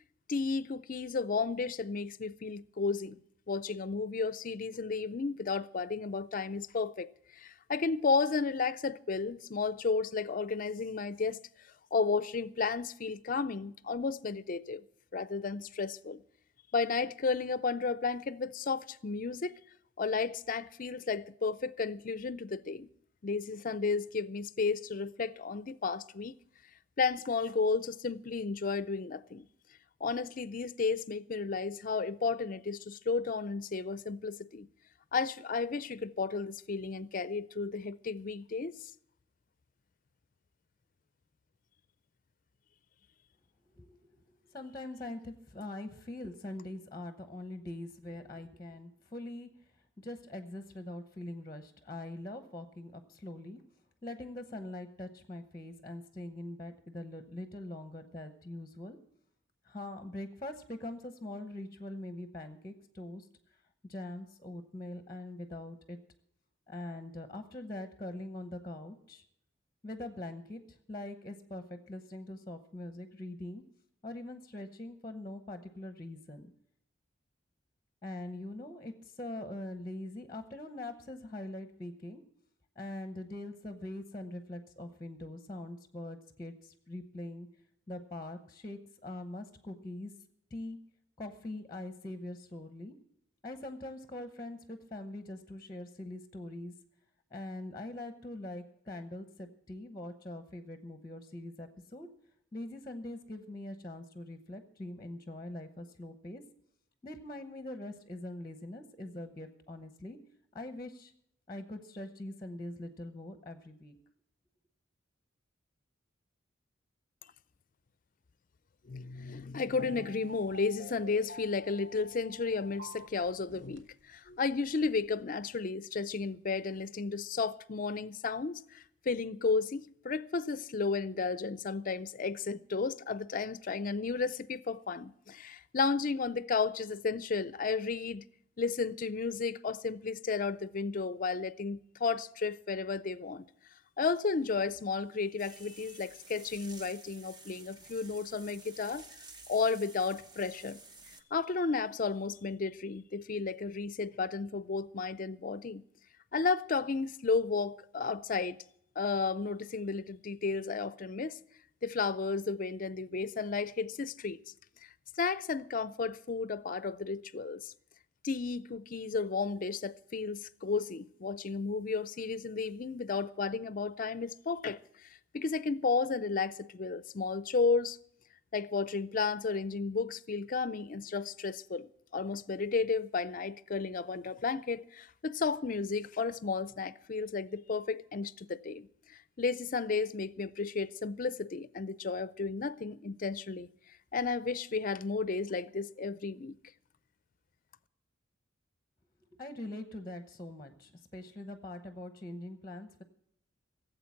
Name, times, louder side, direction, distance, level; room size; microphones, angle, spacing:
voice 1, 0.3-3.2 3.5-11.4 11.9-14.8 15.1-16.2 16.7-19.5 20.0-22.9 23.2-26.3 27.0-29.5 30.0-34.7 35.1-38.8 118.9-138.3 138.6-143.5 144.0-149.0 149.5-150.8 151.3-155.8 156.3-158.6 159.0-161.4 161.8-164.4 164.8-164.9 165.2-167.7 168.2-175.1 175.3-178.0 178.5-188.9 189.4-193.7 194.1-196.6, left 4 dB, 45° left, 0.5 m, -33 dB
voice 2, 43.7-49.5 50.0-53.6 54.0-59.0 59.6-63.3 63.9-66.0 66.7-69.2 69.8-73.6 74.0-76.5 78.0-82.2 82.8-87.5 87.9-90.1 90.5-90.8 91.2-92.9 93.4-96.7 97.3-102.1 102.5-106.4 107.0-110.2 110.5-111.1 111.5-114.0 199.3-203.0, left 1 dB, 20° left, 0.8 m, -43 dB
sound 1, 119.7-123.9 124.3-124.4 124.7-125.1, equal, 75° right, 1.9 m, -48 dB
sound 2, 145.4-151.2, right 3 dB, 20° right, 1.0 m, -52 dB
16.5 x 8.0 x 7.2 m
head